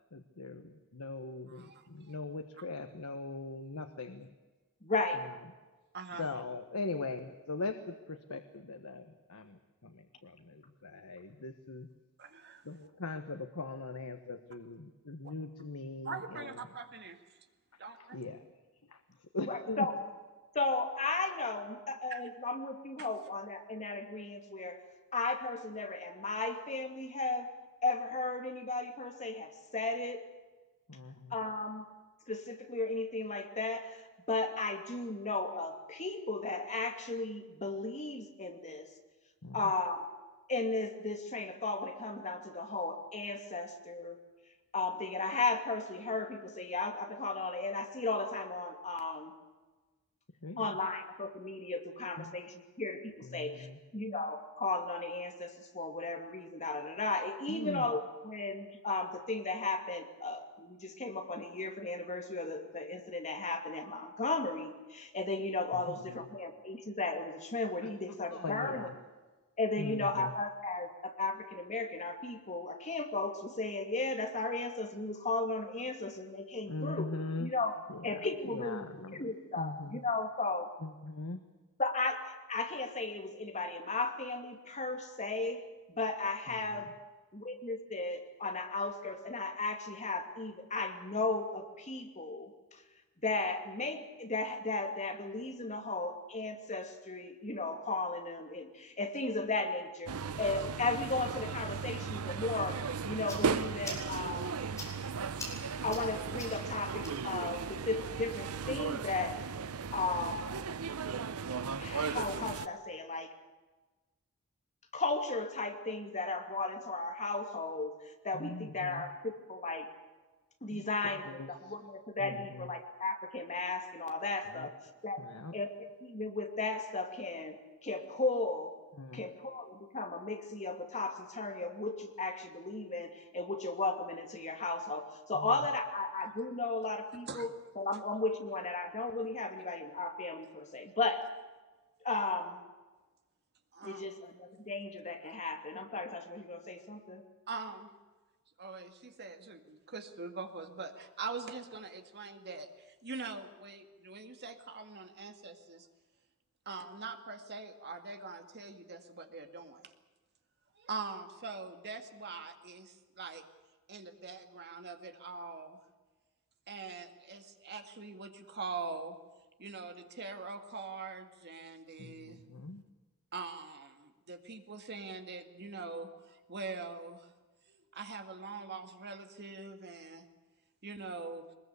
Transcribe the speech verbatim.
There, no, no witchcraft, no nothing. Right. Um, uh-huh. So anyway, so that's the perspective that I'm, I'm coming from. Is I this is the concept of calling on ancestors is, is new to me. I can bring my stuff in there. Don't. Yeah. Right. So, so I know uh, I'm with you, Hope, on that in that agreement where I personally never in my family have ever heard anybody per se have said it mm-hmm. um, specifically or anything like that. But I do know of people that actually believes in this, mm-hmm. um, in this this train of thought when it comes down to the whole ancestor um, thing. And I have personally heard people say, "Yeah, I've been calling on it," and I see it all the time on um, mm-hmm. online, on social media, through conversations. Hearing people say, you know, calling on the ancestors for whatever reason, da da da da. And even mm-hmm. though when um, the thing that happened. Uh, We just came up on a year for the anniversary of the, the incident that happened at Montgomery. And then, you know, all those different plantations that it was a trend where they started burning. And then, you know, us as African American, our people, our camp folks were saying, yeah, that's our ancestors. We was calling on the ancestors and they came mm-hmm. through, you know, and people were really curious stuff, you know, so, mm-hmm. so I, I can't say it was anybody in my family per se, but I have witnessed it on the outskirts, and I actually have even I know of people that make that that that believes in the whole ancestry, you know, calling them and, and things of that nature. And as we go into the conversation, the more, you know, believing um, I want to bring up topics of the different things that um how should I say it, like culture type things that are brought into our households that we think that are typical, like design to that need for like African mask and all that stuff. That yeah. if, if even with that stuff can can pull mm. can pull and become a mixie of a topsy-turvy of what you actually believe in and what you're welcoming into your household. So mm. all that I, I do know a lot of people, but I'm, I'm with you on that. I don't really have anybody in our family per se, but um. It's just a danger that can happen. I'm sorry, Tasha, were you gonna say something? Um, oh, she said Crystal go for us, but I was just gonna explain that. You know, when when you say calling on ancestors, um, not per se are they gonna tell you that's what they're doing. Um, so that's why it's like in the background of it all, and it's actually what you call, you know, the tarot cards and the. Um, the people saying that, you know, well, I have a long lost relative and, you know,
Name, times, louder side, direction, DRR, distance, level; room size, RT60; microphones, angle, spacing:
voice 1, 0.1-4.3 5.1-5.2 6.1-11.9 12.6-16.6 18.1-18.4 18.9-19.9 30.9-31.3 39.4-39.6 50.4-50.7 52.2-52.3 53.2-53.8 57.5-57.9 65.7-66.3 67.8-67.9 68.3-68.9 69.8-70.3 76.7-77.5 77.9-80.0 80.8-81.4 86.5-86.9 118.3-119.0 120.7-121.7 122.2-122.7 124.5-124.7 125.2-125.5 129.0-129.2 135.3-135.6 172.0-172.8, left 3 dB, 85° left, 8 dB, 1.3 m, -41 dB
voice 2, 1.5-2.1 5.9-6.3 12.2-12.7 16.0-17.2 17.8-18.2 22.1-22.2 23.0-23.1 137.3-137.5 143.7-144.2 147.5-147.9 148.6-155.9 156.7-159.8 160.8-163.4 163.9-165.8 166.7-169.2 169.6-172.7 173.3-177.3 177.7-180.2 180.8-181.4, right 4 dB, 50° right, 7 dB, 2.1 m, -43 dB
voice 3, 4.8-5.2 19.4-19.9 20.5-24.8 25.1-27.5 27.8-30.3 31.3-31.8 32.3-34.0 34.3-38.9 39.5-40.1 40.5-44.2 44.7-49.3 50.6-53.7 53.9-68.9 69.6-77.1 77.4-77.7 78.0-80.7 81.8-85.6 85.9-86.9 87.3-92.8 93.2-104.6 105.8-109.4 109.9-110.5 111.8-113.3 114.9-119.9 120.6-124.7 125.0-125.2 125.5-127.6 127.8-128.7 129.1-137.5 137.8-141.3 142.0-142.6 143.8-147.2, left 3 dB, 35° left, 5 dB, 2.6 m, -35 dB
sound 1, 100.1-112.7, right 5 dB, 80° right, 0.8 m, -37 dB
sound 2, 102.9-110.3, left 1 dB, 15° left, 6.3 m, -49 dB
23.0 x 21.0 x 8.3 m, 1.2 s
head